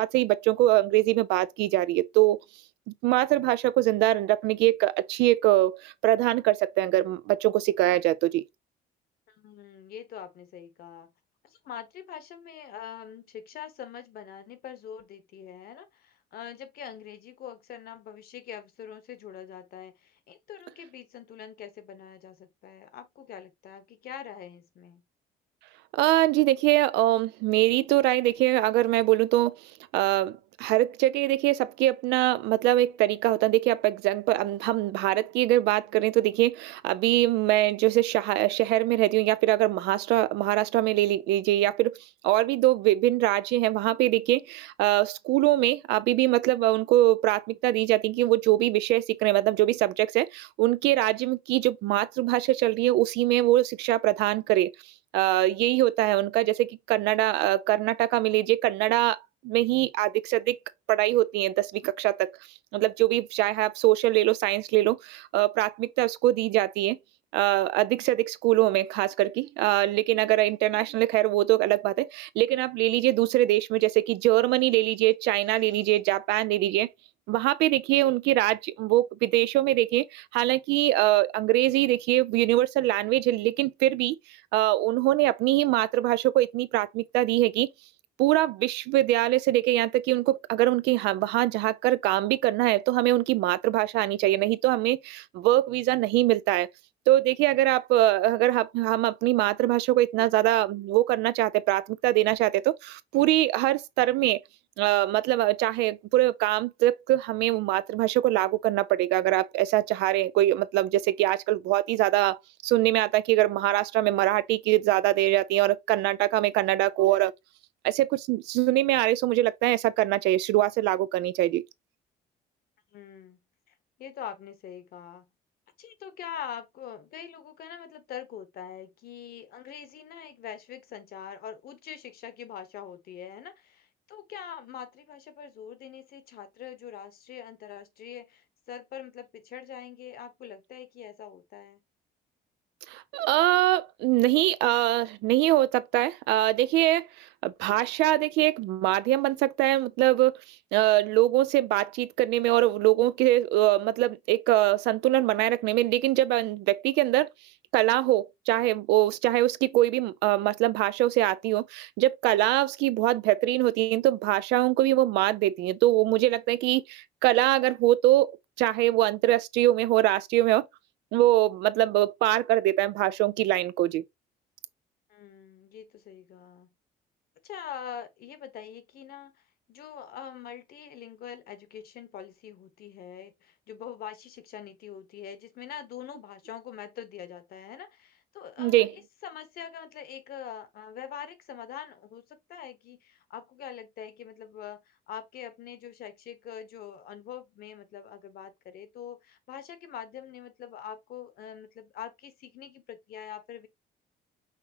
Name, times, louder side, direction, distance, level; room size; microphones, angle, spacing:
voice 1, 0.0-2.4 3.0-8.4 25.9-29.5 29.9-42.0 42.2-54.7 55.1-59.2 59.4-60.6 60.9-62.3 62.7-67.0 67.3-76.9 77.3-84.2 84.5-87.7 88.2-96.7 97.1-104.4 104.8-117.3 117.8-121.6 142.9-147.1 147.4-150.3 150.7-157.3 157.7-170.7 171.1-174.0 188.6-188.9, right 16 dB, 85° right, 0.4 m, -23 dB
voice 2, 9.3-11.1 11.4-25.0 122.9-123.4 124.0-125.2 125.8-141.8 175.1-176.7 177.4-179.4 179.7-203.7, left 9 dB, 65° left, 1.0 m, -43 dB
5.7 x 2.9 x 2.8 m
cardioid pair, 110°, 17 cm